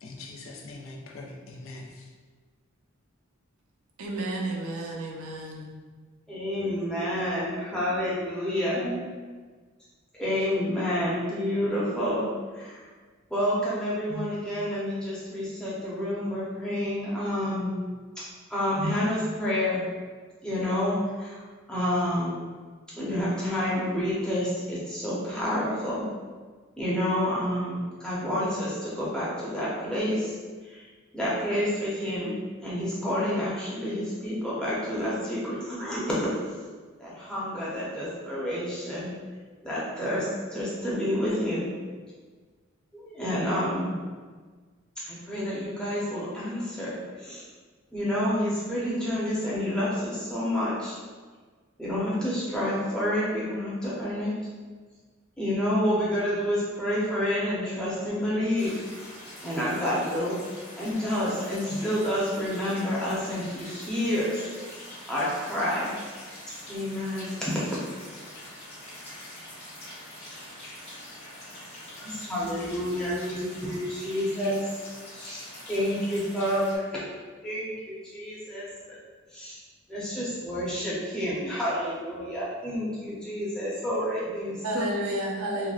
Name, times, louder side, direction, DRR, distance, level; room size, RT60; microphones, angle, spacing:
voice 1, 0.0-2.1, left 2 dB, 70° left, 0 dB, 0.5 m, -42 dB
voice 2, 4.0-5.7 84.6-85.7, right 1 dB, 80° right, 0 dB, 0.5 m, -31 dB
voice 3, 6.3-9.0 10.1-12.3 12.5-12.8 13.3-17.7 18.5-19.8 20.4-21.4 21.7-22.4 22.9-26.1 26.8-30.3 30.7-30.8 31.1-32.4 32.6-36.3 37.0-39.1 39.6-41.7 42.9-44.0 45.1-47.4 47.9-51.0 51.8-54.3 55.4-58.8 59.4-60.4 60.8-64.4 65.1-66.0 66.7-67.8 72.0-74.6 75.1-76.9 77.4-79.0 79.3-79.6 79.9-84.8, equal, 5° left, -9 dB, 0.7 m, -29 dB
sound 1, 58.6-76.8, left 1 dB, 25° left, 1.0 m, -44 dB
3.9 x 2.1 x 2.3 m, 1.5 s
head